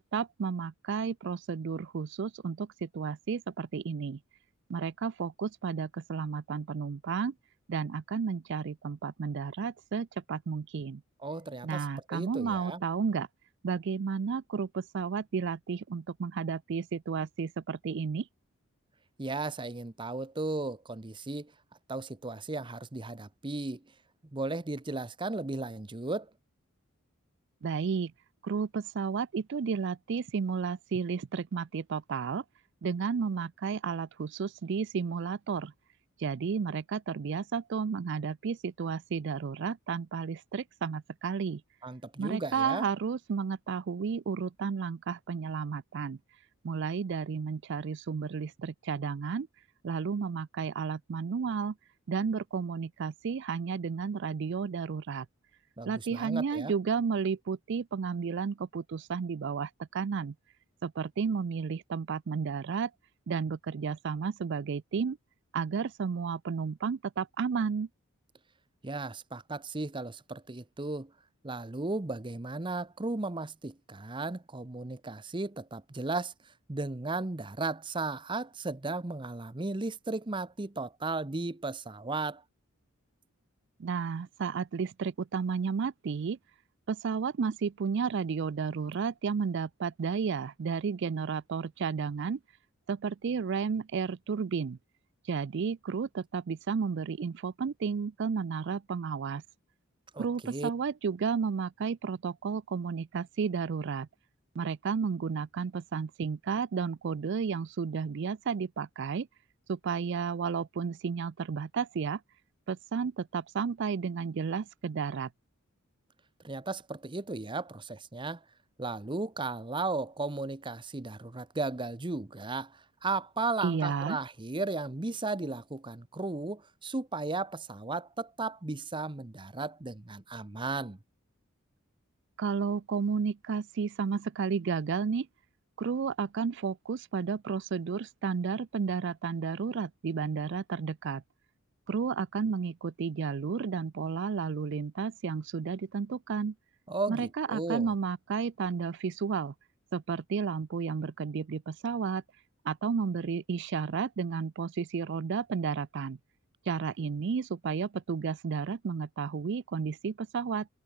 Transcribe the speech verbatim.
tetap memakai prosedur khusus untuk situasi seperti ini. Mereka fokus pada keselamatan penumpang dan akan mencari tempat mendarat secepat mungkin. Oh, ternyata Nah, seperti kamu itu ya. mau tahu nggak bagaimana kru pesawat dilatih untuk menghadapi situasi seperti ini? Ya, saya ingin tahu tuh kondisi atau situasi yang harus dihadapi. Boleh dijelaskan lebih lanjut? Baik, kru pesawat itu dilatih simulasi listrik mati total dengan memakai alat khusus di simulator. Jadi mereka terbiasa tuh menghadapi situasi darurat tanpa listrik sama sekali. Mantap juga Mereka ya. harus mengetahui urutan langkah penyelamatan, mulai dari mencari sumber listrik cadangan, lalu memakai alat manual, dan berkomunikasi hanya dengan radio darurat. Bagus banget Latihannya ya. juga meliputi pengambilan keputusan di bawah tekanan, seperti memilih tempat mendarat dan bekerja sama sebagai tim agar semua penumpang tetap aman. Ya, sepakat sih kalau seperti itu. Lalu, bagaimana kru memastikan komunikasi tetap jelas dengan darat saat sedang mengalami listrik mati total di pesawat? Nah, saat listrik utamanya mati, pesawat masih punya radio darurat yang mendapat daya dari generator cadangan seperti rem air turbine. Jadi, kru tetap bisa memberi info penting ke menara pengawas. Kru Oke. pesawat juga memakai protokol komunikasi darurat. Mereka menggunakan pesan singkat dan kode yang sudah biasa dipakai supaya walaupun sinyal terbatas ya, pesan tetap sampai dengan jelas ke darat. Ternyata seperti itu ya prosesnya. Lalu kalau komunikasi darurat gagal juga, apa langkah Iya. terakhir yang bisa dilakukan kru supaya pesawat tetap bisa mendarat dengan aman? Kalau komunikasi sama sekali gagal nih, kru akan fokus pada prosedur standar pendaratan darurat di bandara terdekat. Kru akan mengikuti jalur dan pola lalu lintas yang sudah ditentukan. Oh Mereka gitu. akan memakai tanda visual seperti lampu yang berkedip di pesawat atau memberi isyarat dengan posisi roda pendaratan. Cara ini supaya petugas darat mengetahui kondisi pesawat.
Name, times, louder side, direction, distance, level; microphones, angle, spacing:
voice 1, 0.0-4.2 4.7-7.3 7.7-11.0 11.6-13.3 13.6-18.3 27.6-28.1 28.4-32.4 32.8-35.7 36.2-41.6 42.2-46.2 46.6-49.5 49.8-51.7 52.1-55.3 55.9-60.3 60.8-62.9 63.3-65.2 65.5-67.9 83.8-86.4 86.9-92.4 92.9-94.8 95.2-99.4 100.2-104.1 104.6-109.3 109.7-112.2 112.7-115.3 123.6-124.2 132.4-135.3 135.8-141.2 141.9-146.5 147.1-149.5 149.9-152.2 152.6-156.2 156.7-160.7, right 6 dB, 55° right, 0.4 m, -32 dB
voice 2, 11.2-12.8 19.2-21.5 21.9-23.8 24.3-26.3 41.8-42.9 55.8-56.7 68.8-71.1 71.4-82.4 100.1-100.7 116.4-118.4 118.8-131.0 146.9-147.9, right 3 dB, 25° right, 0.7 m, -35 dB
head